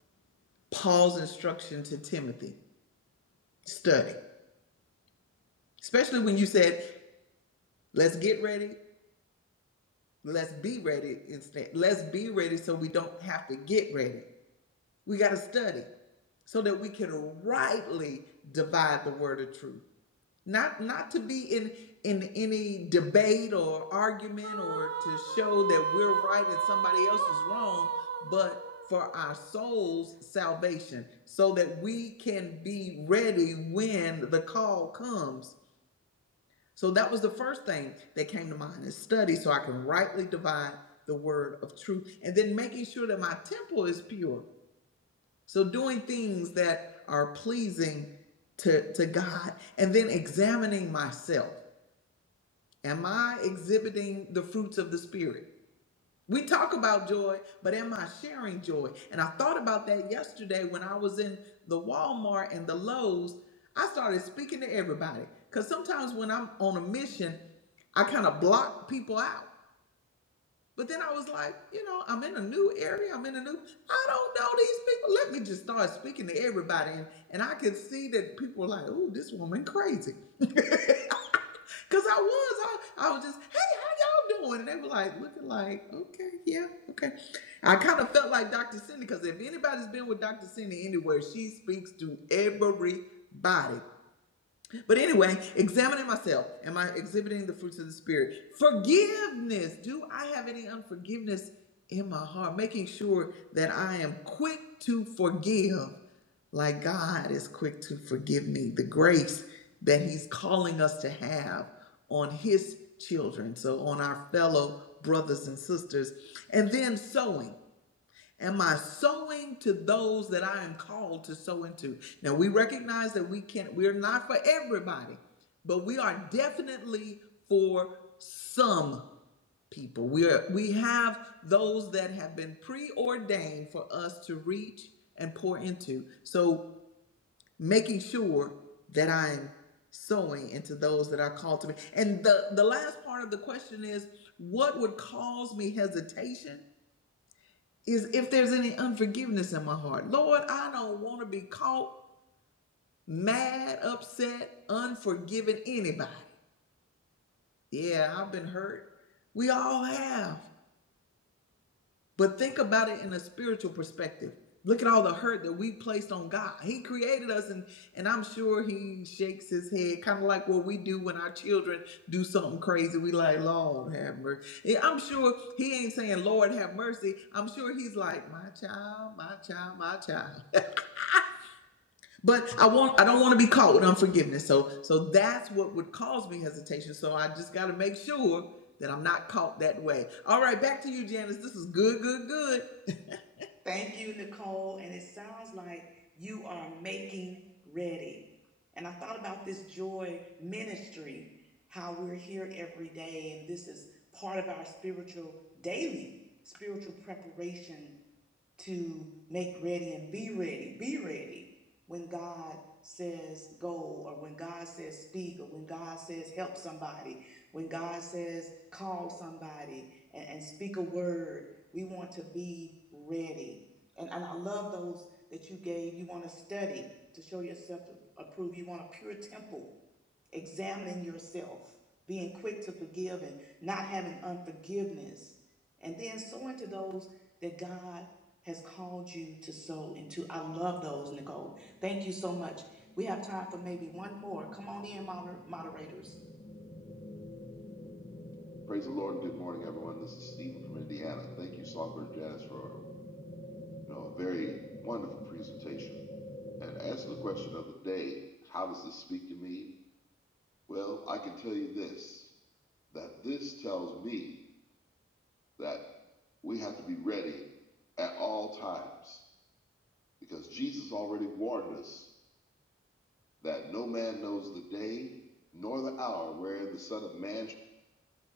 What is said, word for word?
Paul's instruction to Timothy. Study. Especially when you said, let's get ready. Let's be ready instead. Let's be ready so we don't have to get ready. We got to study so that we can rightly divide the word of truth. Not, not to be in, in any debate or argument or to show that we're right and somebody else is wrong, but for our soul's salvation, so that we can be ready when the call comes. So that was the first thing that came to mind, is study so I can rightly divide the word of truth. And then making sure that my temple is pure. So doing things that are pleasing to, to God. And then examining myself. Am I exhibiting the fruits of the Spirit? We talk about joy, but am I sharing joy? And I thought about that yesterday when I was in the Walmart and the Lowe's. I started speaking to everybody. Because sometimes when I'm on a mission, I kind of block people out. But then I was like, you know, I'm in a new area. I'm in a new, I don't know these people. Let me just start speaking to everybody. And, and I could see that people were like, oh, this woman crazy. Because I was, I, I was just, hey, how y'all doing? And they were like, looking like, okay, yeah, okay. I kind of felt like Doctor Cindy, because if anybody's been with Doctor Cindy anywhere, she speaks to everybody. But anyway, examining myself. Am I exhibiting the fruits of the Spirit? Forgiveness. Do I have any unforgiveness in my heart? Making sure that I am quick to forgive like God is quick to forgive me. The grace that he's calling us to have on his children. So on our fellow brothers and sisters. And then sowing. Am I sowing to those that I am called to sow into? Now, we recognize that we can't, we're not for everybody, but we are definitely for some people. We are, we have those that have been preordained for us to reach and pour into. So making sure that I'm sowing into those that are called to me. And the, the last part of the question is, what would cause me hesitation? Is if there's any unforgiveness in my heart. Lord, I don't want to be caught mad, upset, unforgiving anybody. Yeah, I've been hurt. We all have. But think about it in a spiritual perspective. Look at all the hurt that we placed on God. He created us, and, and I'm sure he shakes his head, kind of like what we do when our children do something crazy. We like, Lord, have mercy. I'm sure he ain't saying, Lord, have mercy. I'm sure he's like, my child, my child, my child. But I want, I don't want to be caught with unforgiveness. So, so that's what would cause me hesitation. So I just got to make sure that I'm not caught that way. All right, back to you, Janice. This is good, good, good. Thank you, Nicole. And it sounds like you are making ready. And I thought about this joy ministry, how we're here every day. And this is part of our spiritual, daily spiritual preparation to make ready and be ready. Be ready when God says go, or when God says speak, or when God says help somebody, when God says call somebody and, and speak a word. We want to be ready. And, and I love those that you gave. You want to study to show yourself approved. You want a pure temple, examining yourself, being quick to forgive and not having unforgiveness. And then sowing to those that God has called you to sow into. I love those, Nicole. Thank you so much. We have time for maybe one more. Come on in, moder- moderators. Praise the Lord and good morning, everyone. This is Stephen from Indiana. Thank you, Songbird Jazz, for you know, a very wonderful presentation. And as to the question of the day, how does this speak to me? Well, I can tell you this, that this tells me that we have to be ready at all times, because Jesus already warned us that no man knows the day nor the hour wherein the Son of Man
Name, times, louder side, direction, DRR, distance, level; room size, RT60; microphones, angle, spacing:
voice 1, 0.7-2.5 3.7-4.2 5.9-6.9 7.9-8.8 10.2-14.2 15.1-15.9 16.5-18.2 18.4-19.8 20.5-27.9 28.2-28.6 28.9-31.0 31.3-35.5 36.8-40.8 41.1-44.4 45.5-46.8 47.1-48.1 48.6-51.5 52.8-55.4 56.3-61.4 61.7-63.3 63.8-67.4 68.0-69.5 70.8-73.6 73.9-93.0 93.3-93.8 94.7-101.5 101.9-105.9 106.5-111.7 112.1-112.7 113.0-117.5 118.4-125.2 125.6-127.1 127.5-127.9 128.2-129.0 129.7-134.9 135.2-136.6 137.6-138.5 138.9-139.5 139.9-144.1 144.4-146.6 147.9-151.9 153.1-156.2 157.7-158.8 159.3-160.4 162.2-164.3 164.6-181.5 182.2-188.5 188.8-193.5, left 5 dB, 90° left, 13 dB, 0.5 m, -29 dB
sound 1, 24.4-29.9, right 6 dB, 50° right, 0.6 m, -31 dB
voice 2, 193.6-195.8 196.2-198.2 198.8-201.2 201.7-203.8 204.1-206.1 206.4-207.9 208.6-211.4 211.9-212.6 212.8-221.4 221.7-223.6 224.0-225.0 225.3-226.9 227.1-229.7 230.3-231.6 232.1-235.3 235.8-237.1 237.4-238.1 238.4-246.1, equal, 5° right, -1 dB, 2.3 m, -40 dB
sound 2, 240.5-257.6, left 1 dB, 35° left, 1.0 m, -47 dB
voice 3, 248.7-252.8 253.9-256.0 256.6-259.7 260.7-262.3 262.9-264.4 265.6-265.8 266.4-267.4 268.0-269.2 270.2-272.1 273.4-275.1 275.5-277.5, left 1 dB, 15° left, 2 dB, 1.6 m, -39 dB
25.5 x 16.5 x 2.9 m, 0.96 s
head